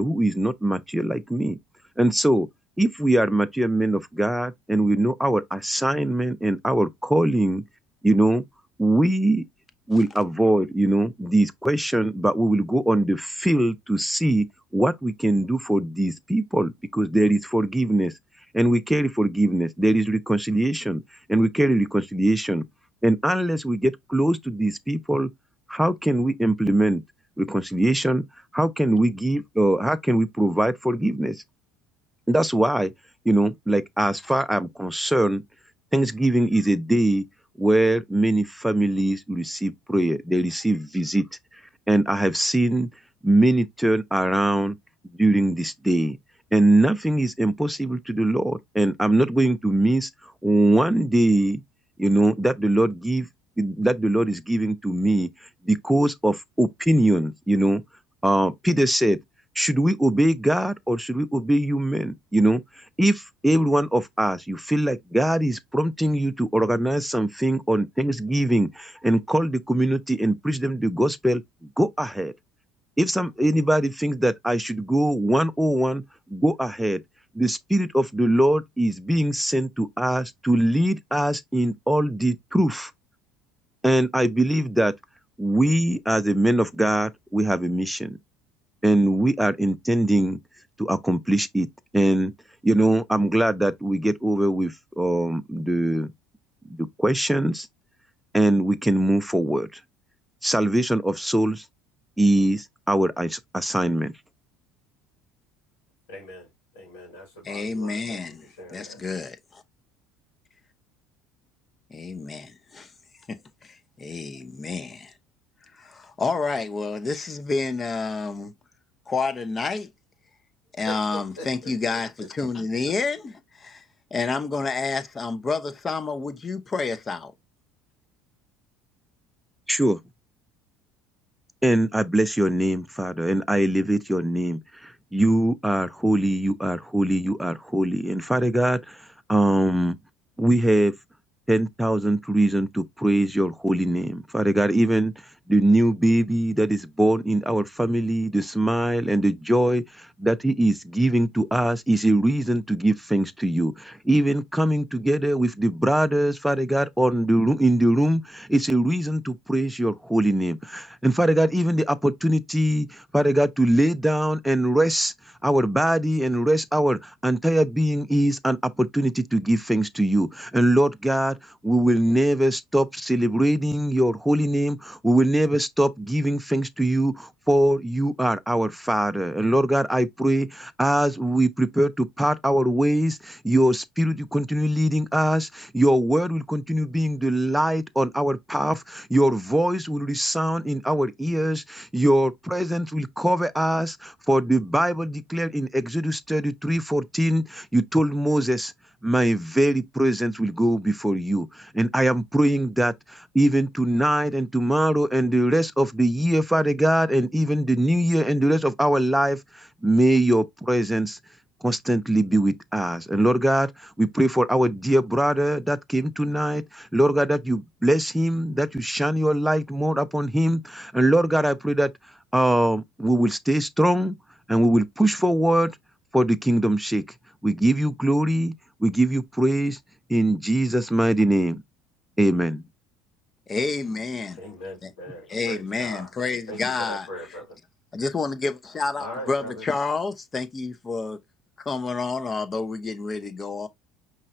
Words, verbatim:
who is not mature like me. And so, if we are mature men of God and we know our assignment and our calling, you know, we will avoid, you know, these questions, but we will go on the field to see what we can do for these people, because there is forgiveness and we carry forgiveness. There is reconciliation and we carry reconciliation. And unless we get close to these people, how can we implement reconciliation? How can we give, uh, how can we provide forgiveness? And that's why, you know, like as far as I'm concerned, Thanksgiving is a day where many families receive prayer, they receive visit. And I have seen many turn around during this day. And nothing is impossible to the Lord. And I'm not going to miss one day, you know, that the Lord give, that the Lord is giving to me because of opinions, you know. Uh, Peter said, should we obey God or should we obey human? You know, if every one of us, you feel like God is prompting you to organize something on Thanksgiving and call the community and preach them the gospel, go ahead. If some anybody thinks that I should go one oh one, go ahead. The Spirit of the Lord is being sent to us to lead us in all the truth. And I believe that we as a men of God, we have a mission. And we are intending to accomplish it. And, you know, I'm glad that we get over with um, the, the questions and we can move forward. Salvation of souls is our ass- assignment. Amen. Amen. That's a Amen. That's good. Amen. Amen. All right. Well, this has been um, quite a night. Um, thank you guys for tuning in. And I'm going to ask um, Brother Sama, would you pray us out? Sure. And I bless your name, Father, and I elevate your name. You are holy, you are holy, you are holy. And Father God, um, we have ten thousand reasons to praise your holy name. Father God, even the new baby that is born in our family, the smile and the joy that he is giving to us is a reason to give thanks to you. Even coming together with the brothers, Father God, on the room, in the room, it's a reason to praise your holy name. And Father God, even the opportunity, Father God, to lay down and rest our body and rest our entire being is an opportunity to give thanks to you. And Lord God, we will never stop celebrating your holy name. We will never stop giving thanks to you, for you are our Father. And Lord God, I pray as we prepare to part our ways, your Spirit will continue leading us. Your word will continue being the light on our path. Your voice will resound in our ears. Your presence will cover us. For the Bible declared in Exodus thirty-three fourteen, you told Moses, my very presence will go before you. And I am praying that even tonight and tomorrow and the rest of the year, Father God, and even the new year and the rest of our life, may your presence constantly be with us. And Lord God, we pray for our dear brother that came tonight. Lord God, that you bless him, that you shine your light more upon him. And Lord God, I pray that uh, we will stay strong and we will push forward for the kingdom's sake. We give you glory. We give you praise in Jesus' mighty name. Amen. Amen. Amen. Amen. Praise God. Praise God. Prayer, I just want to give a shout out All to right, Brother brother. Charles. Thank you for coming on, although we're getting ready to go off.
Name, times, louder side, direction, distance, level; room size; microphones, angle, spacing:
voice 1, 0.0-1.6 2.0-2.5 2.8-7.6 8.0-8.4 8.8-9.4 9.9-14.5 14.7-18.1 18.5-21.0 21.3-22.6 23.0-25.3 25.7-27.0 27.4-28.2 28.5-31.4 32.3-32.9 33.2-35.4 35.9-37.2 37.6-41.2 41.9-42.9 43.2-44.8 45.2-46.2 46.5-50.1 50.4-51.6 52.0-53.3 53.6-55.3 55.6-57.8 58.2-59.2 59.6-62.6 63.0-71.4 71.8-72.3 73.0-76.0 76.3-77.0 77.3-82.9 83.8-84.9 85.4-88.2 88.8-90.4 90.8-91.7 91.9-92.3 92.6-96.1 96.7-97.7 98.3-99.8 100.4-101.6 102.2-104.1 129.7-130.0 131.6-139.0 139.3-140.0 140.4-140.9 141.5-145.1 145.5-165.1 165.4-171.4 171.6-198.7 199.0-211.2 211.6-221.9 222.3-224.2 224.5-225.7 226.1-227.0 227.4-228.5 228.8-229.8 230.1-231.6 232.2-232.6, right 1 dB, 5° right, 0.6 m, -22 dB
voice 2, 106.1-106.5 106.7-109.0 120.9-121.7 234.4-236.1 236.5-237.6 239.0-239.7, equal, 80° left, 2.1 m, -39 dB
voice 3, 107.4-108.5 108.7-109.6 111.9-112.9 113.3-115.1 115.8-118.5 119.1-119.9 120.7-123.8 124.1-127.3 233.5-234.4 234.8-234.9 235.3-237.1 237.9-241.2 241.6-243.7, left 4 dB, 30° left, 0.9 m, -29 dB
5.4 x 3.1 x 2.6 m
hypercardioid pair, 70°, 0 cm